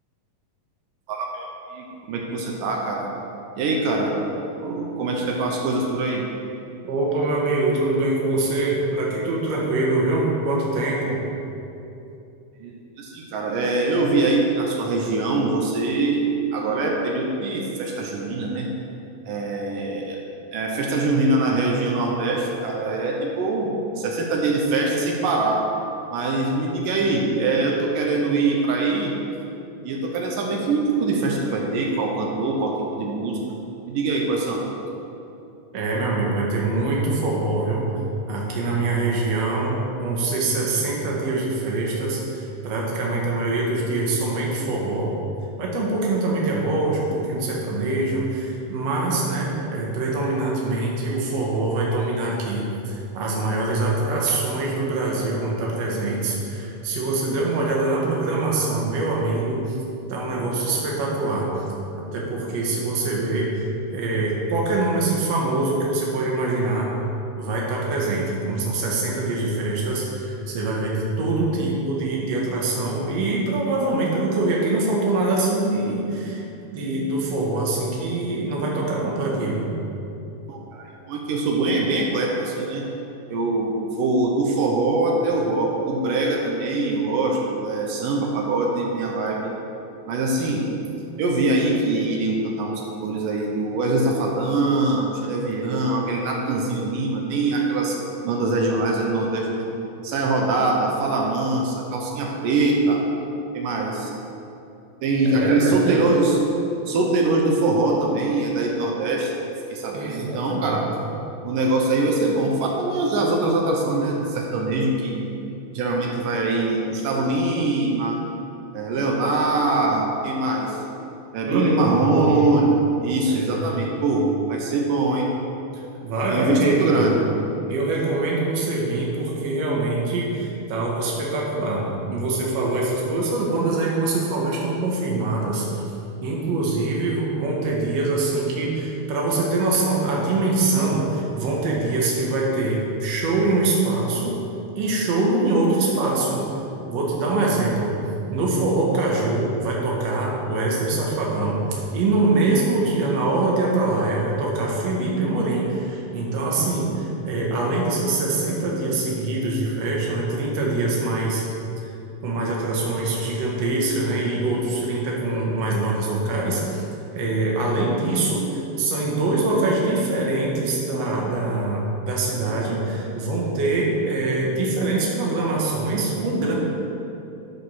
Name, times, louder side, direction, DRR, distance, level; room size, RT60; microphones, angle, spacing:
voice 1, 1.1-3.1 3.6-4.1 4.6-6.2 12.6-16.2 16.5-18.7 19.3-20.2 20.5-25.6 26.1-29.1 29.8-33.6 33.9-34.6 80.5-82.8 83.3-89.5 90.1-90.7 91.2-97.9 98.2-99.5 100.0-103.0 103.5-104.1 105.0-106.4 106.9-109.3 109.7-110.9 111.4-115.3 115.7-118.2 118.7-120.8 121.3-122.7 123.0-125.3 126.3-127.2, right 2 dB, 80° right, -1 dB, 2.6 m, -23 dB
voice 2, 6.8-11.2 35.7-37.9 38.3-45.1 45.6-59.8 60.1-61.5 62.0-66.9 67.4-76.4 76.7-79.7 105.2-106.1 109.9-110.8 121.4-122.5 123.3-123.7 125.7-127.2 127.7-135.8 136.2-144.3 144.8-146.4 146.9-148.0 148.3-161.4 162.2-166.8 167.1-176.5, right 2 dB, 55° right, -3 dB, 2.4 m, -24 dB
10.5 x 5.0 x 6.4 m, 2.8 s
omnidirectional pair, 3.8 m